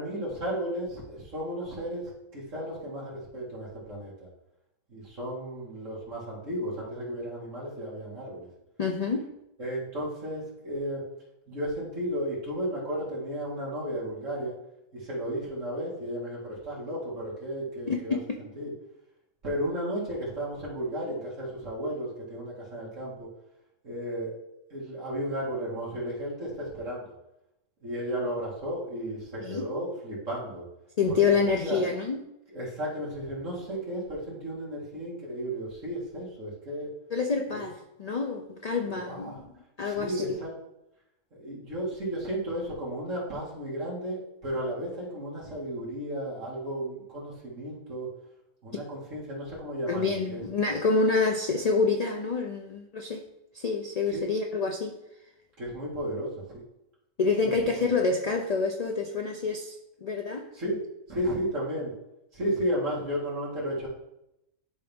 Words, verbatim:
Para mí los árboles son unos seres quizás los que más respeto en este planeta. Y son los más antiguos. Antes de que hubieran animales ya habían árboles. Uh-huh. Entonces, eh, yo he sentido, y tuve, me acuerdo, tenía una novia de Bulgaria, y se lo dije una vez, y ella me dijo, pero estás loco, ¿pero qué, qué, qué vas a sentir? Pero una noche que estábamos en Bulgaria, en casa de sus abuelos, que tiene una casa en el campo, eh, había un árbol hermoso, y le dije, él te está esperando. Y ella lo abrazó y se quedó flipando. Sintió la energía, ¿no? Exactamente, no sé qué es, pero sentí una energía increíble. Sí, es eso, es que... Suele ser paz, ¿no? Calma, ah, algo sí, así. Esa... Yo sí, yo siento eso como una paz muy grande, pero a la vez hay como una sabiduría, algo, un conocimiento, una conciencia, no sé cómo llamarlo. También, una, como una seguridad, ¿no? No sé, sí, sí, sería algo así. Que es muy poderosa, sí. Y dicen que hay que hacerlo descalzo, ¿esto te suena si es verdad? Sí, sí, sí, también. Sí, sí, además yo normalmente lo he hecho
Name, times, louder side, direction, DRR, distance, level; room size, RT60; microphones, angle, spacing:
voice 1, 0.0-2.0 2.3-4.3 4.9-8.5 9.6-11.0 11.5-14.5 14.9-18.2 18.5-18.7 19.4-23.3 23.8-24.4 24.7-27.1 27.8-30.6 31.1-31.8 32.5-36.9 37.5-37.6 38.9-39.4 39.8-40.5 41.3-48.1 48.6-50.4 54.1-54.2 55.6-56.6 57.4-57.5 60.5-60.8 61.1-61.9 62.3-63.9, equal, 60° right, -6 dB, 2.7 m, -34 dB
voice 2, 8.8-9.3 17.9-18.4 29.4-29.7 31.0-32.2 37.1-39.4 39.8-40.4 49.9-53.2 53.5-54.9 57.2-59.7 60.0-60.5, left 4 dB, 75° left, 3 dB, 0.3 m, -27 dB
11.0 x 3.9 x 3.6 m, 0.87 s
omnidirectional pair, 1.5 m